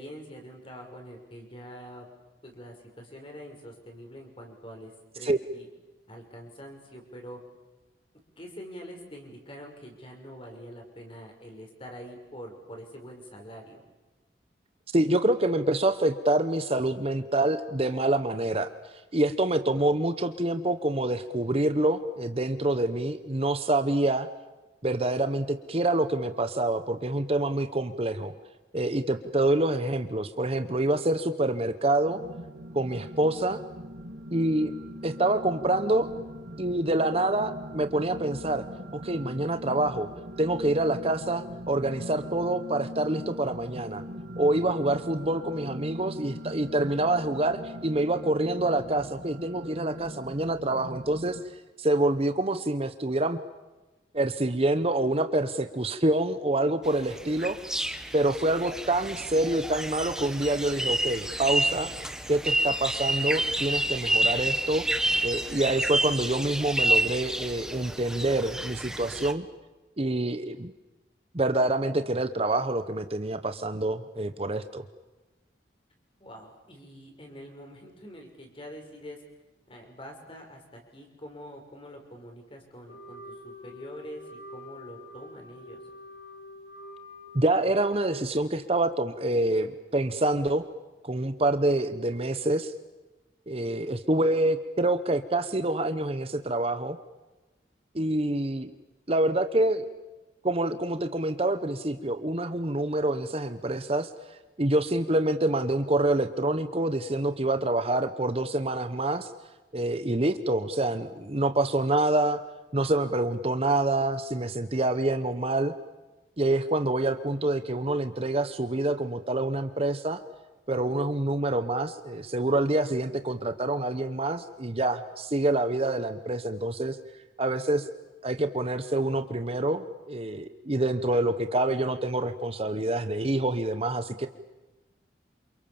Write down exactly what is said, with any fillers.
de un trabajo en el que ya pues la situación era insostenible en cuanto al estrés Sí. y al cansancio, pero ¿qué señales te indicaron que ya no valía la pena el estar ahí por, por ese buen salario? Sí, yo creo que me empezó a afectar mi salud mental de mala manera. Y esto me tomó mucho tiempo como descubrirlo eh, dentro de mí. No sabía verdaderamente qué era lo que me pasaba, porque es un tema muy complejo. Eh, y te, te doy los ejemplos. Por ejemplo, iba a hacer supermercado con mi esposa y estaba comprando y de la nada me ponía a pensar, ok, mañana trabajo, tengo que ir a la casa, organizar todo para estar listo para mañana. O iba a jugar fútbol con mis amigos y, esta- y terminaba de jugar y me iba corriendo a la casa, ok, tengo que ir a la casa, mañana trabajo. Entonces se volvió como si me estuvieran persiguiendo o una persecución o algo por el estilo, pero fue algo tan serio y tan malo que un día yo dije, ok, pausa, ¿qué te está pasando? Tienes que mejorar esto. Eh, y ahí fue cuando yo mismo me logré eh, entender mi situación y verdaderamente que era el trabajo lo que me tenía pasando eh, por esto. Wow. Y en el momento en el que ya decides, eh, basta, hasta aquí, ¿cómo, cómo lo comunicas con, con tus superiores y cómo lo toman ellos? Ya era una decisión que estaba tom- eh, pensando con un par de, de meses. Eh, estuve creo que casi dos años en ese trabajo y la verdad que, como, como te comentaba al principio, uno es un número en esas empresas y yo simplemente mandé un correo electrónico diciendo que iba a trabajar por dos semanas más eh, y listo. O sea, no pasó nada, no se me preguntó nada, si me sentía bien o mal. Y ahí es cuando voy al punto de que uno le entrega su vida como tal a una empresa, pero uno es un número más. Eh, seguro al día siguiente contrataron a alguien más y ya sigue la vida de la empresa. Entonces, a veces hay que ponerse uno primero eh, y dentro de lo que cabe yo no tengo responsabilidades de hijos y demás, así que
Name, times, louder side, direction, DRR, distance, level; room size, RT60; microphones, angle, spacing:
voice 1, 0.0-2.1 2.4-5.7 6.1-7.4 8.4-13.8 34.5-34.7 56.9-57.2 76.2-79.2 79.7-85.8 93.6-94.0, equal, 30° left, 3 dB, 6.1 m, -45 dB
voice 2, 14.9-18.7 19.1-24.3 24.8-28.3 28.7-32.2 32.7-33.6 34.3-34.7 35.0-36.1 36.6-38.6 38.9-40.1 40.4-44.0 44.4-51.4 51.8-53.4 54.1-57.6 58.1-61.9 62.3-64.8 65.2-69.5 70.0-70.7 71.3-74.8 87.3-90.6 91.0-92.7 93.5-97.0 97.9-98.7 99.1-99.9 100.4-104.1 104.6-109.3 109.7-112.4 112.7-115.7 116.4-120.2 120.7-127.0 127.4-127.9 128.2-134.3, right 1 dB, 35° right, 10 dB, 1.1 m, -26 dB
sound 1, 32.0-51.4, equal, 75° right, 3.0 m, -41 dB
sound 2, 56.9-69.3, right 1 dB, 5° right, 1.2 m, -29 dB
Wind instrument woodwind instrument, 82.9-88.5, left 2 dB, 80° left, 3.1 m, -47 dB
28.5 x 28.0 x 7.2 m, 1.1 s
head